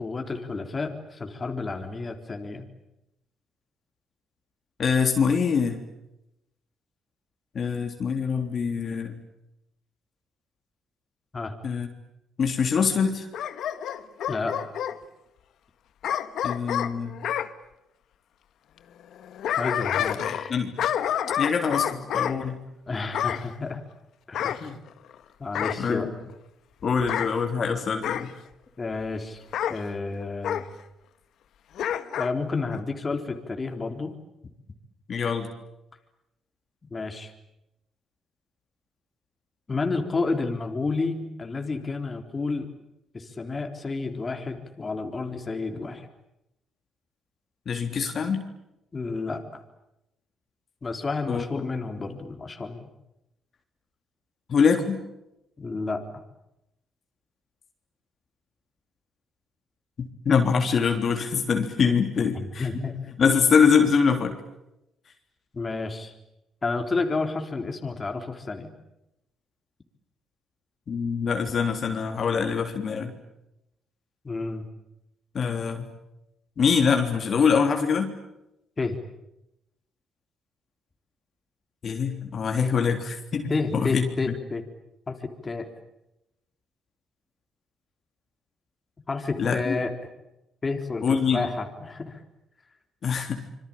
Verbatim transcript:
قوات الحلفاء في الحرب العالمية الثانية. آه اسمه ايه؟ آه اسمه ايه يا ربي؟ آه ها. آه مش مش روزفلت؟ لا. آه ايزنهاور. يا جدع اسكت. معلش بقى. قول انت اول حاجه السؤال ده. ماشي. آه، آه، ممكن هديك سؤال في التاريخ برضو. يلا. ماشي. من القائد المغولي الذي كان يقول في السماء سيد واحد وعلى الأرض سيد واحد؟ ده جنكيز خان؟ لا، بس واحد آه. مشهور منهم برضو، من أشهرهم. هولاكو؟ لا. انا ما اعرفش غير دول. استنى في مين تاني؟ بس استنى زي سيبني افكر. ماشي. أنا قلت لك أول حرف من اسمه تعرفه في ثانية. لا استنى استنى احاول اقلبها في دماغي. مم. آه مين؟ لا مش مش الاول اول حرف كده. ايه ايه هو هيك هولاكو. ت هو ت ت ايه؟ ت حرف التاء. حرف لا التاء. ف صوت قول مين. تفاحة.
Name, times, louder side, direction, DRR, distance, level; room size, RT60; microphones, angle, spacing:
voice 1, 0.0-2.7 11.3-11.6 14.3-14.6 19.6-20.5 22.9-23.8 24.3-24.7 25.4-26.1 28.8-29.4 29.7-30.6 32.1-34.1 36.9-37.3 39.7-42.7 43.1-46.1 48.9-49.4 50.8-52.9 55.6-56.0 62.3-63.0 65.5-66.1 66.6-68.7 74.2-74.7 78.8-79.0 83.5-84.6 85.1-85.7 89.1-89.9 90.6-92.2, left 3 dB, 30° left, 4 dB, 3.8 m, -30 dB
voice 2, 4.8-5.8 7.6-9.2 11.6-11.9 12.4-13.3 16.4-17.2 20.5-20.8 21.4-22.6 24.4-24.8 25.8-26.1 26.8-28.3 35.1-35.5 47.7-48.4 51.3-51.4 54.5-55.0 60.0-62.7 63.0-64.3 70.9-73.1 75.3-75.8 76.6-78.1 81.8-84.0 89.4-89.8 91.0-91.4 93.0-93.5, left 6 dB, 50° left, 4 dB, 3.5 m, -24 dB
Bark / Growling, 13.3-15.0 16.0-17.5 19.1-20.5 20.8-22.4 23.1-23.5 24.3-25.1 25.5-25.9 27.0-27.3 28.0-28.3 29.5-29.8 30.4-30.7 31.8-32.3 32.7-32.8, left 10 dB, 75° left, 1.6 m, -28 dB
26.5 x 24.0 x 8.8 m, 0.89 s
cardioid pair, 90°, 0 cm